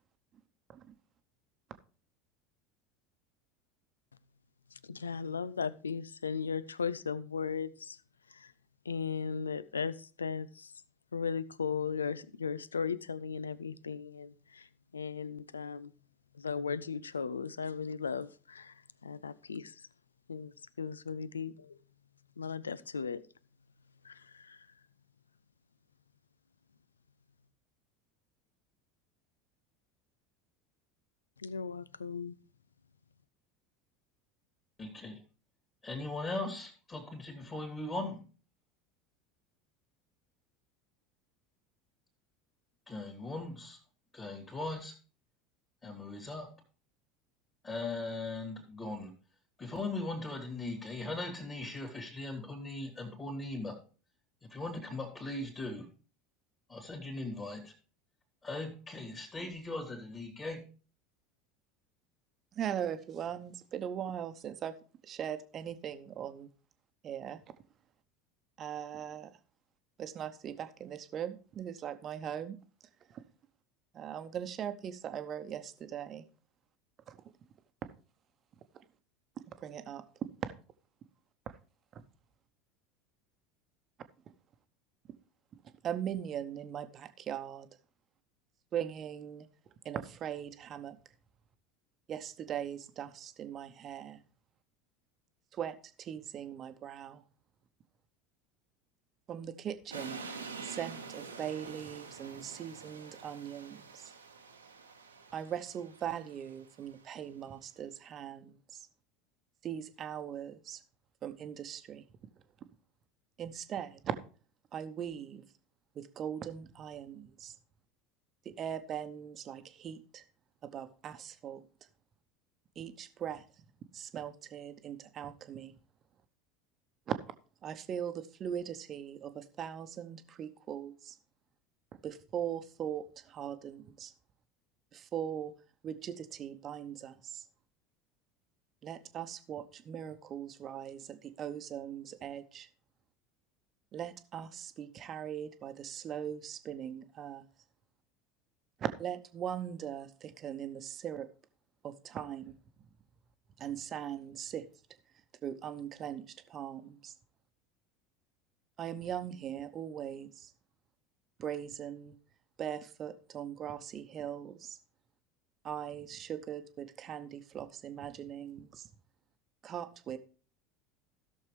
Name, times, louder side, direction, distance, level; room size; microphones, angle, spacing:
voice 1, 4.9-8.0 8.9-10.7 11.1-14.3 14.9-15.9 16.4-18.7 19.0-19.7 20.3-20.5 20.8-21.5 22.4-23.2 24.1-24.2 31.4-32.3, left 6 dB, 80° left, 0.4 m, -36 dB
voice 2, 34.8-35.2 35.8-38.2 42.9-43.8 44.1-44.9 45.8-46.5 47.6-49.1 49.6-53.8 54.5-55.9 56.7-57.7 58.4-60.6, left 2 dB, 25° left, 2.8 m, -39 dB
voice 3, 62.5-64.7 65.0-66.5 67.0-67.5 68.6-69.3 70.0-72.6 73.1-73.2 73.9-76.2 77.1-77.2 79.6-80.0 80.4-80.5 81.5-81.6 81.9-82.0 85.8-87.7 88.7-89.5 89.8-91.0 92.1-94.2 95.5-97.2 99.3-104.1 105.3-108.9 109.6-110.8 111.2-112.0 113.4-114.1 114.7-115.4 115.9-117.5 118.4-120.2 120.6-121.6 122.8-123.4 123.9-125.7 127.1-127.2 127.6-131.2 132.0-134.1 134.9-135.5 135.8-137.5 138.8-142.7 143.9-147.4 148.8-151.3 151.8-152.5 153.6-154.7 155.4-157.1 158.8-160.5 161.4-162.1 162.6-164.8 165.6-168.9 169.6-170.2, right 9 dB, 35° right, 0.9 m, -40 dB
sound 1, 99.9-107.0, right 4 dB, 80° right, 1.0 m, -47 dB
16.0 x 6.5 x 3.3 m
figure-of-eight pair, 75°, 0 cm